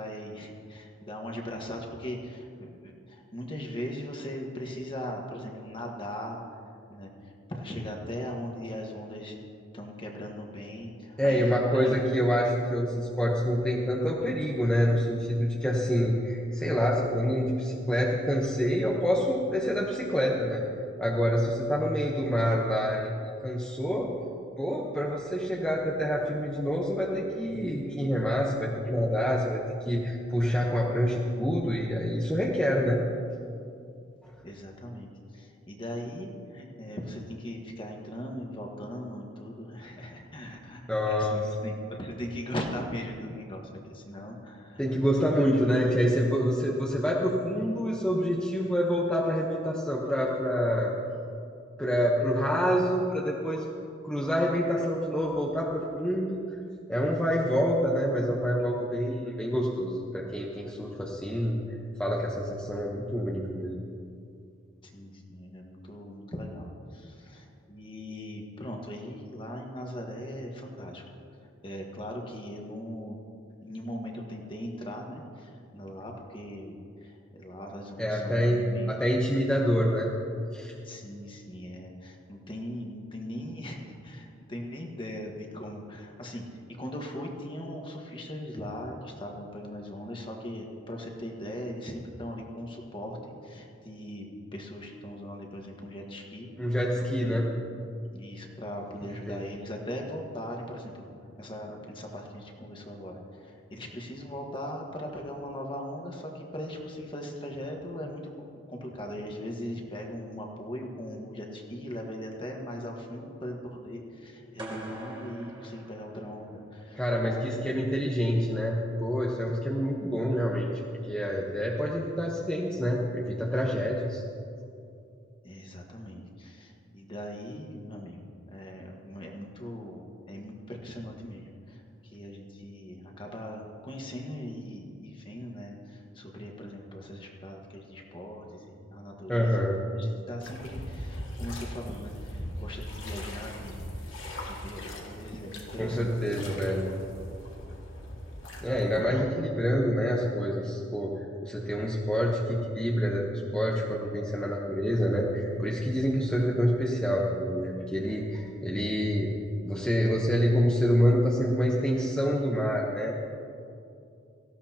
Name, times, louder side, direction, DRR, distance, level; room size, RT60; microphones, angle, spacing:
voice 1, 0.0-6.4 6.9-9.4 9.7-12.0 34.4-43.6 43.9-44.8 45.2-45.5 64.8-71.0 71.6-73.2 73.6-79.1 80.8-86.4 86.7-96.5 97.2-97.4 98.1-101.1 101.4-117.7 125.4-146.5 149.0-149.2, equal, 25° left, 1 dB, 1.5 m, -39 dB
voice 2, 11.2-20.7 21.0-23.1 23.4-24.1 24.6-33.0 40.9-41.4 44.8-51.0 51.8-53.6 54.0-56.4 56.9-61.6 62.0-63.7 78.0-80.1 80.5-80.7 96.6-97.5 99.3-99.4 116.9-120.7 121.0-124.2 139.3-139.8 145.8-146.9 148.6-151.1 151.4-159.3 159.6-163.2, equal, 5° left, -3 dB, 1.0 m, -27 dB
Pipe Reverb Bomb, 114.6-116.7, right 1 dB, 25° right, 2.0 m, -42 dB
sound 1, 140.4-149.0, left 1 dB, 85° left, 2.2 m, -40 dB
17.5 x 15.5 x 2.9 m, 2.4 s
head